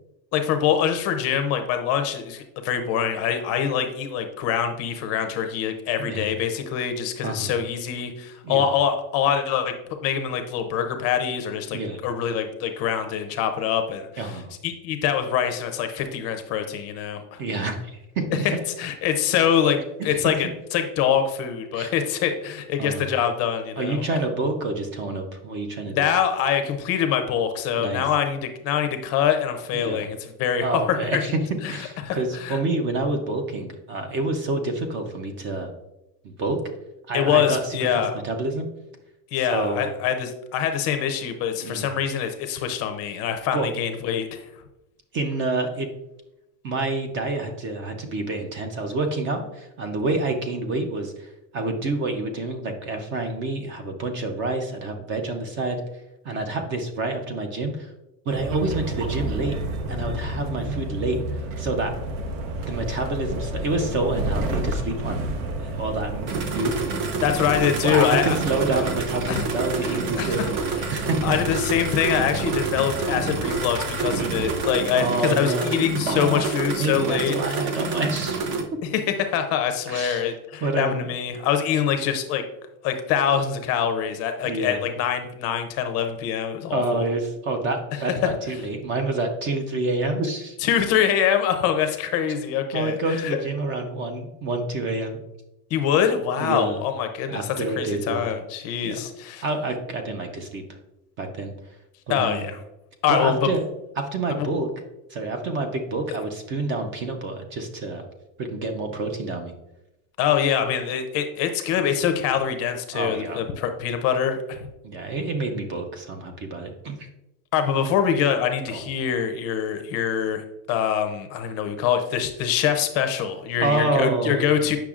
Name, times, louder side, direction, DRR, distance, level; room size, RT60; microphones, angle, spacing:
voice 1, 0.3-9.7 10.0-17.4 18.3-18.5 18.8-24.1 25.9-31.2 31.6-32.6 37.1-38.1 39.3-44.4 67.2-68.4 69.3-69.4 69.8-70.5 70.8-70.9 71.2-77.4 78.8-78.9 79.2-82.4 82.8-87.0 90.6-93.4 95.7-99.4 102.1-102.6 103.0-103.4 110.2-114.6 117.5-124.8, left 8 dB, 35° left, 7 dB, 0.6 m, -24 dB
voice 2, 6.0-6.3 7.2-7.5 8.4-8.7 11.7-12.0 14.2-14.5 17.4-18.5 20.1-20.2 21.7-21.9 22.8-23.1 23.8-26.1 27.8-28.1 29.7-30.0 30.6-35.7 36.4-36.6 37.1-38.7 39.4-39.9 41.6-41.9 43.5-43.7 45.1-45.9 46.6-55.8 56.2-57.9 58.3-61.2 61.6-61.9 62.7-65.2 65.6-66.3 66.5-66.8 67.8-70.4 70.9-71.7 72.7-72.9 74.9-75.8 76.1-78.5 79.9-81.1 84.4-84.8 86.7-90.6 92.7-95.2 96.4-96.8 97.3-98.2 98.8-99.1 99.4-100.6 101.2-101.5 102.1-102.5 103.1-103.6 104.0-104.7 105.1-108.0 108.4-109.5 112.9-113.4 114.8-117.1 118.7-118.8 123.6-124.7, right 2 dB, 30° right, 6 dB, 0.5 m, -28 dB
sound 1, 58.3-74.8, right 1 dB, 70° right, 1.1 m, -31 dB
sound 2, 66.3-78.6, right 5 dB, 45° right, 0.9 m, -28 dB
8.6 x 5.8 x 2.4 m, 0.92 s
supercardioid pair, 165°, 42 cm